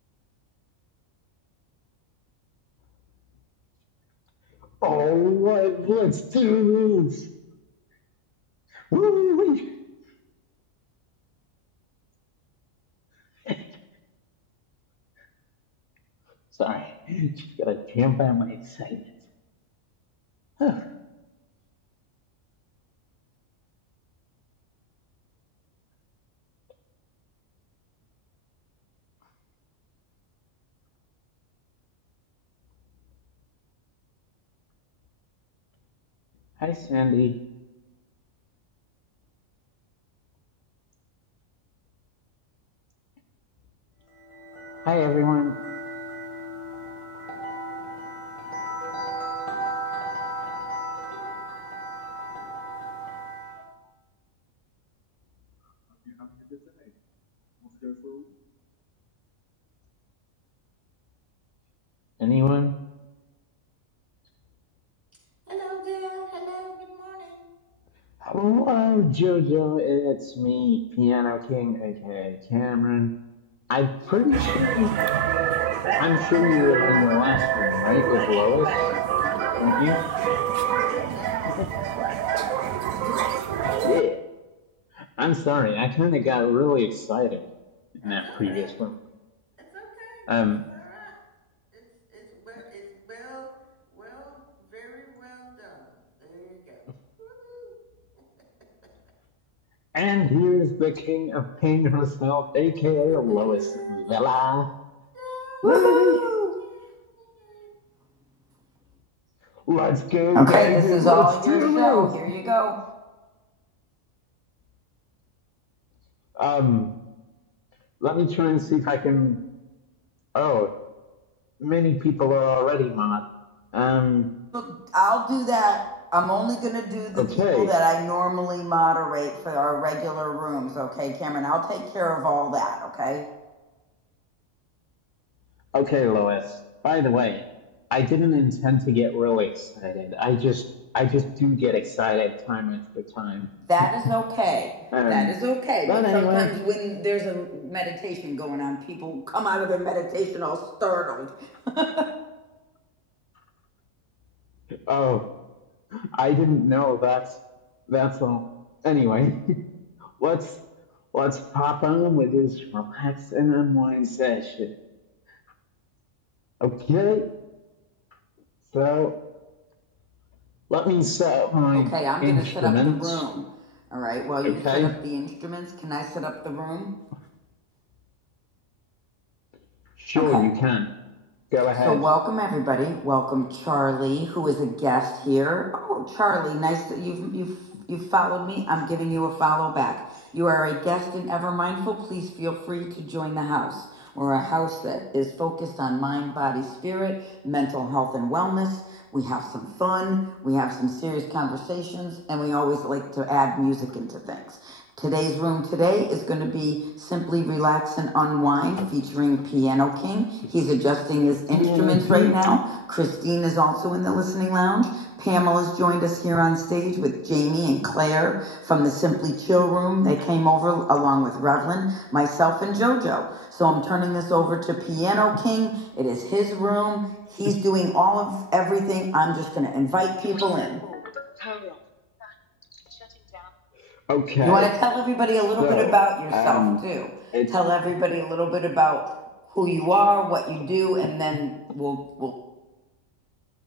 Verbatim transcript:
Oh, what? Let's do this. Woo! Sorry, just gotta tamp down my excitement. Huh. Hi, Sandy. Hi, everyone. Anyone? Hello there. Hello. Good morning. Hello, Jojo. It's me, Piano King, aka Cameron. I'm pretty sure. I'm sure you were in the last room, right, with Lois? Weren't you? Yeah. I'm sorry. I kind of got really excited in that previous room. It's okay. Um. And here's the king of pain herself, aka Lois Vela. Woo! Let's go. Okay, this is all your show. Here you go. Um, let me try and see if I can. Oh, many people are already mod. Um, I'll do that. I'm only going to do the okay. people that I normally moderate for our regular rooms, okay, Cameron? I'll take care of all that, okay? Okay, Lois. By the way, I didn't intend to get really excited. I just, I just do get excited time after time. That is okay. Um, that is okay. But, but sometimes anyway. when there's a meditation going on, people come out of their meditation all startled. Oh. I didn't know. That's that's all. Anyway, let's let's pop on with this relax and unwind session. Okay. So let me set up my Okay, I'm gonna set up the room. All right. While you okay. set up the instruments, can I set up the room? Sure, okay. you can. Go ahead. So welcome everybody. Welcome Charlie, who is a guest here. Oh, Charlie, nice that you've you've you've followed me. I'm giving you a follow back. You are a guest in Ever Mindful. Please feel free to join the house. We're a house that is focused on mind, body, spirit, mental health, and wellness. We have some fun. We have some serious conversations, and we always like to add music into things. Today's room today is going to be Simply Relax and Unwind featuring Piano King. He's adjusting his instruments right now. Christine is also in the listening lounge. Pamela's joined us here on stage with Jamie and Claire from the Simply Chill room. They came over along with Revlin, myself, and JoJo. So I'm turning this over to Piano King. It is his room. He's doing all of everything. I'm just going to invite people in. Okay. You want to tell everybody a little so, bit about yourself, um, too. Tell everybody a little bit about who you are, what you do, and then we'll... we'll...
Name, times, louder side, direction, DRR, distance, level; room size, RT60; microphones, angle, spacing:
voice 1, 4.8-7.3 8.7-9.6 13.5-13.6 16.6-19.0 20.6-20.9 36.6-37.3 44.8-45.5 56.2-56.3 57.8-58.2 62.2-62.7 68.2-73.1 73.7-74.9 76.0-78.9 79.6-80.0 81.6-81.7 83.6-84.2 84.9-87.5 88.0-88.9 90.3-90.6 99.9-103.6 104.1-104.7 105.6-106.2 109.7-112.1 116.3-116.9 118.0-119.4 120.3-120.7 121.6-123.2 123.7-124.3 127.1-127.7 135.7-137.4 137.9-140.6 140.9-143.5 143.8-143.9 144.9-145.3 145.9-146.5 154.9-155.2 155.9-157.2 157.9-158.4 158.8-159.6 160.0-160.6 161.1-164.7 166.6-167.3 168.7-169.1 170.7-171.9 172.2-173.3 174.4-174.9 180.0-180.9 181.5-182.0 187.7-187.8 208.8-208.9 211.5-212.5 230.3-231.8 232.2-232.3 232.7-233.0 233.3-233.5 233.8-234.7 235.6-235.9 236.3-236.8 237.3-237.5, left 7 dB, 65° left, 10 dB, 0.5 m, -22 dB
sound 1, 44.2-53.7, right 1 dB, 20° left, 2.4 m, -34 dB
voice 2, 65.5-67.5 74.0-74.8 76.6-76.7 79.2-79.9 80.8-81.8 88.0-88.7 89.7-91.1 91.7-93.5 93.9-96.8 97.2-97.7 102.9-104.0 105.1-107.7, right 3 dB, 30° right, -4 dB, 5.3 m, -39 dB
sound 2, 74.3-84.0, right 10 dB, 90° right, 1.0 m, -25 dB
voice 3, 105.6-106.5 110.3-112.8 124.5-125.8 126.1-133.3 143.7-144.7 145.1-152.1 171.7-173.4 173.9-176.9 180.1-180.5 181.8-187.6 187.9-189.9 190.3-230.8 234.4-239.1 239.5-242.3, equal, 5° right, 1 dB, 0.7 m, -24 dB
14.5 x 7.4 x 5.2 m, 1.1 s
omnidirectional pair, 1.4 m